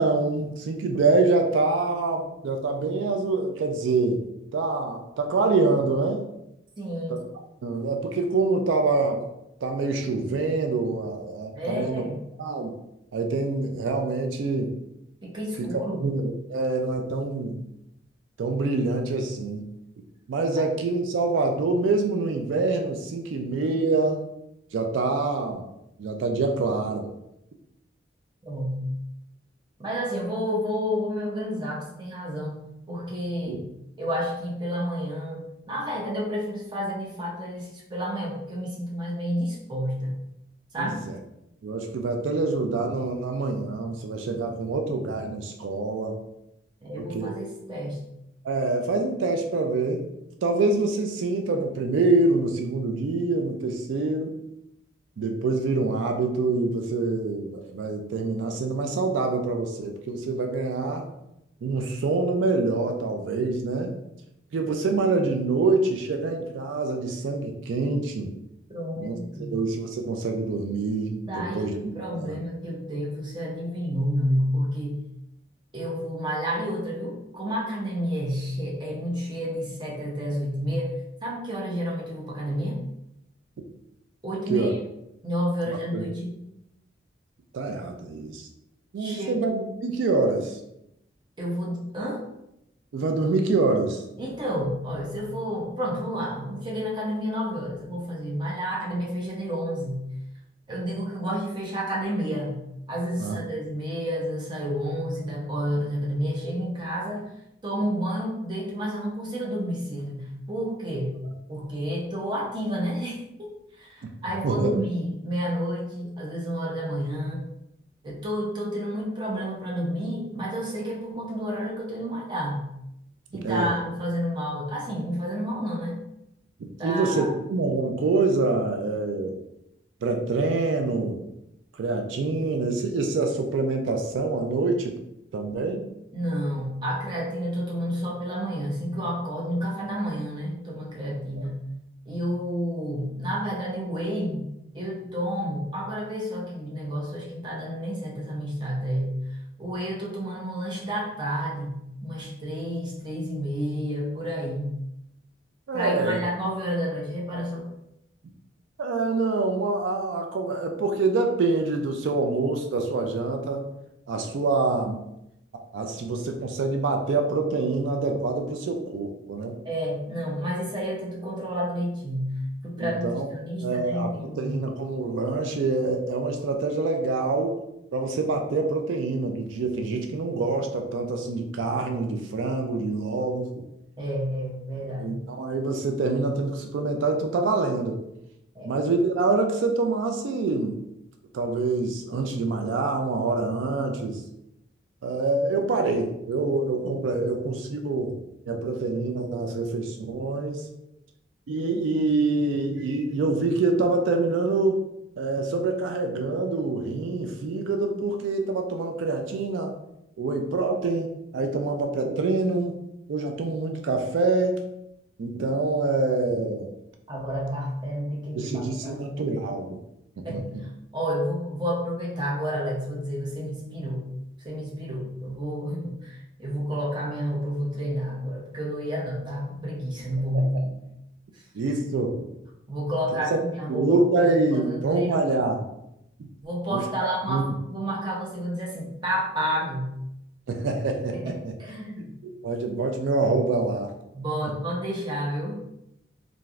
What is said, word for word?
Não, cinco e dez já está já tá bem azul, quer dizer, tá, tá clareando, né? Sim. É porque como tava, tá meio chovendo, ah, tá meio É, nublado, aí tem realmente fica fica, escuro. é, não é tão, tão brilhante assim. Mas aqui em Salvador, mesmo no inverno, cinco e meia, já tá, já tá dia claro. Pronto. Mas assim, eu vou, vou, vou me organizar, você tem razão. Porque eu acho que pela manhã, na verdade, eu prefiro fazer de fato exercício pela manhã, porque eu me sinto mais bem disposta, Pois sabe? é. Eu acho que vai até lhe ajudar no, na manhã. Você vai chegar com outro gás na escola, É, eu vou fazer porque esse teste. é, faz um teste para ver. Talvez você sinta no primeiro, no segundo dia, no terceiro, depois vira um hábito e você vai terminar sendo mais saudável para você, porque você vai ganhar um sono melhor, talvez, né? Porque você malha de noite, chegar em casa de sangue quente, não Pronto. sei se você consegue dormir Tá depois aí o de malhar. problema que eu tenho, você adivinhou, meu amigo, porque eu vou malhar e outra, viu? Como a academia é, che- é muito cheia de sete até as oito e meia, sabe que hora geralmente eu vou pra academia? Oito e Que meia, hora? nove horas da noite. Tá errado isso. E você vai Chego, dormir que horas? eu vou. Hã? Vai dormir que horas? Então, olha, se eu for. Pronto, vamos lá. Eu cheguei na academia nove horas. Eu vou fazer malhar, a academia fecha de onze. Eu digo que eu gosto de fechar a academia. Às vezes sai Ah, dez e meia, às vezes saio onze da horas da academia. Chego em casa, tomo um banho, deito, mas eu não consigo dormir cedo. Por quê? Porque estou ativa, né? Aí vou dormir meia-noite, às vezes uma hora da manhã. Eu tô, tô tendo muito problema para dormir, mas eu sei que é por conta do horário que eu tô indo malhar. Que tá me é. fazendo mal. Assim, me fazendo mal não, né? E você Tá. toma alguma coisa, é, pré-treino, creatina, esse- essa suplementação à noite também? Não, a creatina eu tô tomando só pela manhã, assim que eu acordo, no café da manhã, né? Tomo a creatina. E o, na verdade, o whey eu tomo. Agora vê só que negócio, acho que não tá dando nem certo essa minha estratégia. O whey eu tô tomando no lanche da tarde, umas três, três e meia, por aí. Pra ir É, malhar nove horas da noite, repara só. é, não, a, a- a- é porque depende do seu almoço, da sua janta, a sua, a, se você consegue bater a proteína adequada para o seu corpo, né? É, não, mas isso aí eu tento controlar direitinho. Fui pra Então, nutricionista, é, né? a proteína como lanche é, é uma estratégia legal para você bater a proteína do dia. Tem gente que não gosta tanto assim de carne, de frango, de ovos. É, é, verdade. Então, aí você termina tendo que suplementar, então tá valendo. É. Mas o ideal era que você tomasse, talvez, antes de malhar, uma hora antes. É, eu parei. Eu, eu, compre- eu consigo minha proteína nas refeições. E, e, e eu vi que eu estava terminando é, sobrecarregando o rim, fígado, porque estava tomando creatina, whey protein, aí tomava pré-treino, eu já tomo muito café, então é, Agora café não tem que me decidi ser passar. natural. Ó, eu vou, vou aproveitar agora, Alex, vou dizer, você me inspirou. Você me inspirou. Eu vou, eu vou colocar minha roupa, eu vou treinar agora, porque eu não ia não, tava com preguiça, não vou mentir. Isso. Vou colocar Faça aqui minha roupa, porque luta eu vou fazer e um vamos treino. malhar. Vou Vamos postar ficar lá uma, firme. vou marcar você, vou dizer assim, tá pago. Pode, bote meu arroba lá. Bota, pode deixar, viu?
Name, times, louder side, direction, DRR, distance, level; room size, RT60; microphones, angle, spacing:
voice 1, 0.0-4.2 4.5-6.2 7.6-9.3 9.6-12.0 12.4-12.8 13.1-14.7 15.6-15.7 16.0-17.6 18.4-19.7 20.3-24.2 24.7-25.7 26.0-27.1 33.5-33.6 40.8-41.2 41.6-46.2 47.0-47.3 48.4-50.1 50.4-54.3 55.2-61.1 61.6-64.0 64.5-68.3 69.0-71.7 72.1-72.4 84.5-84.7 85.7-86.1 87.5-88.5 88.9-90.6 92.9-94.0 103.2-103.4 114.0-114.1 114.4-114.8 123.3-123.8 126.6-129.4 130.0-131.2 131.8-135.0 135.3-135.9 141.4-141.5 155.7-156.2 158.8-163.6 164.1-165.0 165.7-169.6 172.8-173.3 173.6-177.6 177.9-183.6 185.0-188.0 188.6-190.8 191.3-194.2 195.0-198.2 198.5-200.6 201.5-204.8 205.2-209.7 210.2-212.8 213.1-214.6 215.2-216.7 218.4-219.8 220.2-220.6 231.5-232.1 233.1-233.4 233.7-235.6 236.7-236.8 237.3-237.4 240.5-241.5 242.4-243.9, right 3 dB, 90° right, 4 dB, 0.3 m, -26 dB
voice 2, 6.8-7.2 11.5-12.2 15.2-16.1 28.4-28.9 29.8-32.6 32.9-33.6 34.0-40.1 40.7-41.0 46.8-48.0 68.7-69.5 71.3-75.0 75.7-82.8 84.2-84.8 85.2-86.3 89.0-89.4 91.4-92.2 94.2-100.0 100.7-102.6 102.9-107.3 107.6-111.1 111.5-113.5 113.8-117.4 118.0-122.7 123.3-126.0 126.8-127.3 136.1-141.6 142.1-144.4 144.7-149.1 149.6-154.7 155.7-157.7 169.6-172.3 172.6-174.6 184.0-185.1 188.5-188.7 217.1-219.2 220.2-220.5 220.9-224.1 224.4-230.8 231.3-231.4 232.7-235.1 236.4-239.9 241.1-241.3 241.6-242.1 244.1-245.6, equal, 25° right, -3 dB, 0.6 m, -30 dB
3.1 x 2.5 x 2.3 m, 0.82 s
head